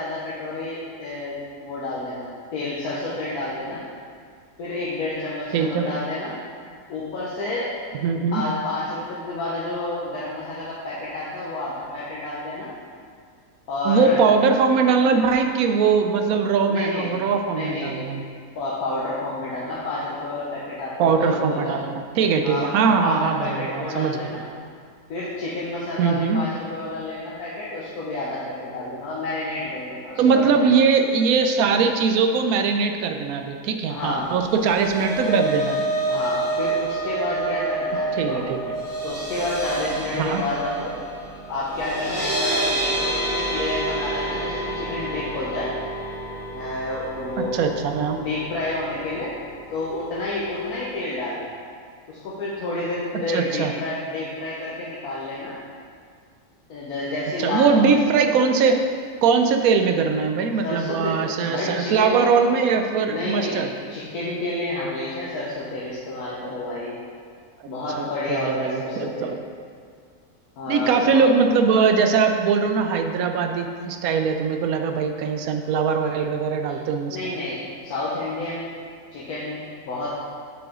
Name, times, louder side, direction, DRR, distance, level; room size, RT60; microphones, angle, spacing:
voice 1, 0.0-3.8 4.6-6.3 6.9-7.7 8.3-12.7 13.7-14.2 16.7-17.2 17.5-18.0 18.5-21.7 22.4-22.7 23.0-24.4 25.1-30.7 33.9-34.3 36.1-38.4 39.0-40.9 41.5-45.7 46.5-47.6 48.2-49.3 49.7-51.5 52.1-55.5 56.7-57.9 60.6-61.1 61.5-62.3 63.1-66.9 67.7-69.3 70.6-71.2 76.7-76.8 77.1-78.7 79.1-80.1, left 2 dB, 70° left, -7 dB, 1.4 m, -29 dB
voice 2, 5.5-5.9 8.0-8.4 13.8-18.2 21.0-24.2 26.0-26.4 30.2-35.8 38.2-38.7 40.2-40.4 47.5-48.2 53.3-53.7 57.4-58.8 59.2-63.7 68.0-69.4 70.7-77.2, right 5 dB, 70° right, 5 dB, 1.0 m, -21 dB
sound 1, 34.4-48.6 48.9-49.2 49.5-49.6, right 2 dB, 10° left, 1.8 m, -28 dB
6.6 x 6.1 x 3.7 m, 2.1 s
omnidirectional pair, 1.6 m